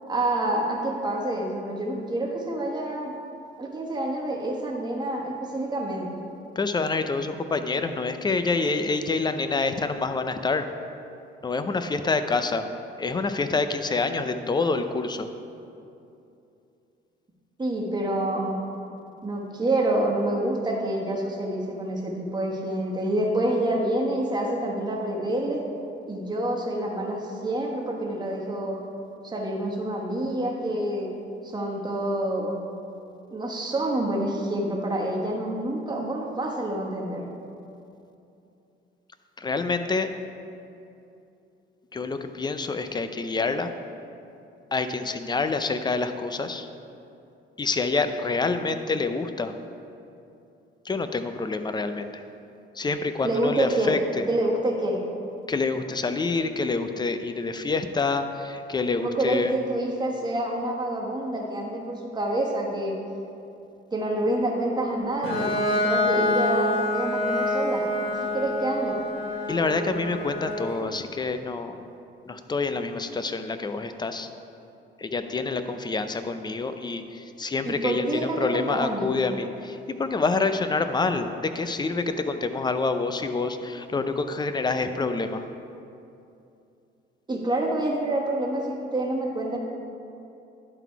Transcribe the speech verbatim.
a, a que pase eso, ¿no? Yo no quiero que se vaya al quince años de esa nena específicamente. Pero se van a ir todos sus compañeros, ¿no es que ella y ella y la nena esta nomás van a estar? No es una fiesta de casa, es una fiesta de quince años de todo el curso. Sí, pero no quiero, no me gusta que ella socialice con ese tipo de gente. Y después ella viene y se hace también la rebelde. Y yo soy la mala siempre porque no la dejo salir con sus amigas, que son todo, no son un buen ejemplo para ella. No, nunca, vos no vas a lo entender. Realmente, yo lo que pienso es que hay que guiarla, hay que enseñarle acerca de las cosas. Y si a ella realmente le gusta, yo no tengo problema realmente. Siempre y cuando no le afecte. ¿Que le guste qué? Que le guste salir, que le guste ir de fiesta, que le guste... ¿No querés que tu hija sea una vagabunda que ande por su cabeza, que, que no le rinda cuentas a nadie, que ella se quiera mantener sola? ¿Qué querés que ande? Y la verdad que a mí me cuenta todo, así que no, no estoy en la misma situación en la que vos estás. Ella tiene la confianza conmigo y siempre que ella tiene un problema acude a mí. ¿Y por qué vas a reaccionar mal? ¿De qué sirve que te contemos algo a vos si vos lo único que generás es problema? Y claro que voy a generar problemas si ustedes no me cuentan.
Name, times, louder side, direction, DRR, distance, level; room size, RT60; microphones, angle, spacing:
voice 1, 0.1-3.1 3.6-6.2 17.6-18.6 19.2-25.6 26.1-28.8 29.2-31.1 31.4-32.6 33.3-37.2 53.2-54.0 54.3-55.0 59.0-63.0 63.9-69.0 77.6-79.1 87.3-89.6, right 1 dB, 20° right, -2 dB, 1.4 m, -27 dB
voice 2, 6.6-10.7 11.4-12.6 13.0-15.3 39.4-40.1 41.9-43.7 44.7-46.7 47.6-49.5 50.9-52.2 52.8-54.2 55.5-59.5 69.5-71.8 72.3-74.3 75.0-85.4, left 3 dB, 20° left, 9 dB, 0.5 m, -27 dB
Bowed string instrument, 65.2-70.8, left 1 dB, 80° left, 1.5 m, -26 dB
11.0 x 4.0 x 4.6 m, 2.7 s
cardioid pair, 90°, 20 cm